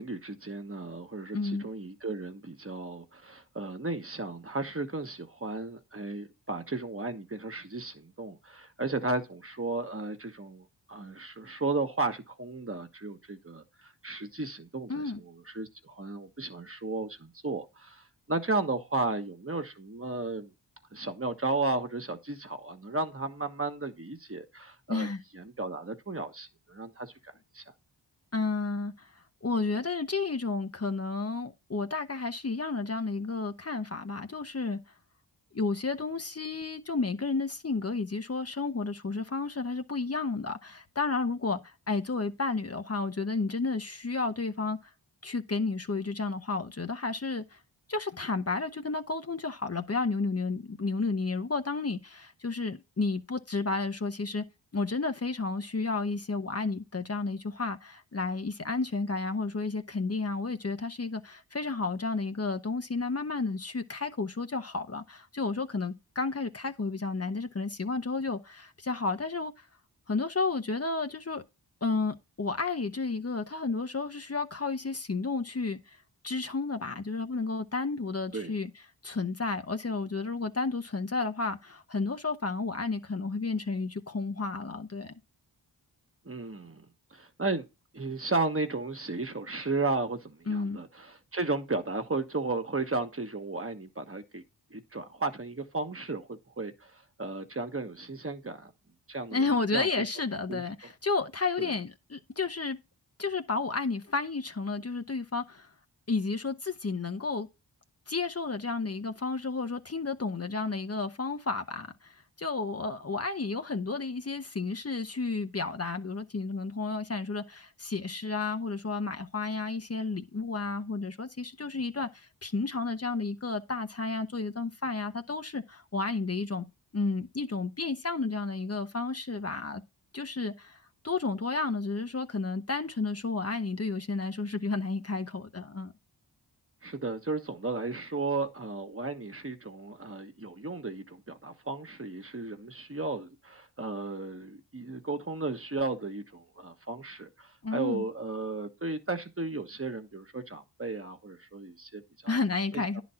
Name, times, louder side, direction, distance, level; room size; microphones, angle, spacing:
voice 1, 0.0-20.5 20.9-25.1 25.3-27.6 78.3-78.6 86.2-86.8 87.1-87.7 87.9-94.4 94.7-98.7 99.1-99.9 100.5-100.6 101.6-101.7 136.8-152.4 152.9-153.0, right 3 dB, 30° right, 1.4 m, -34 dB
voice 2, 1.3-1.7 14.9-15.2 24.9-25.2 28.3-29.1 29.4-34.8 35.5-44.8 45.2-47.6 47.9-54.4 54.7-69.7 70.1-71.4 71.8-76.0 76.2-78.7 79.0-85.1 90.5-90.8 99.3-102.8 103.2-105.7 106.1-107.5 108.1-126.6 126.9-129.8 130.1-130.8 131.0-135.9 147.6-148.0 152.3-153.0, left 3 dB, 35° left, 1.0 m, -32 dB
10.0 x 4.1 x 5.7 m
cardioid pair, 55°, 43 cm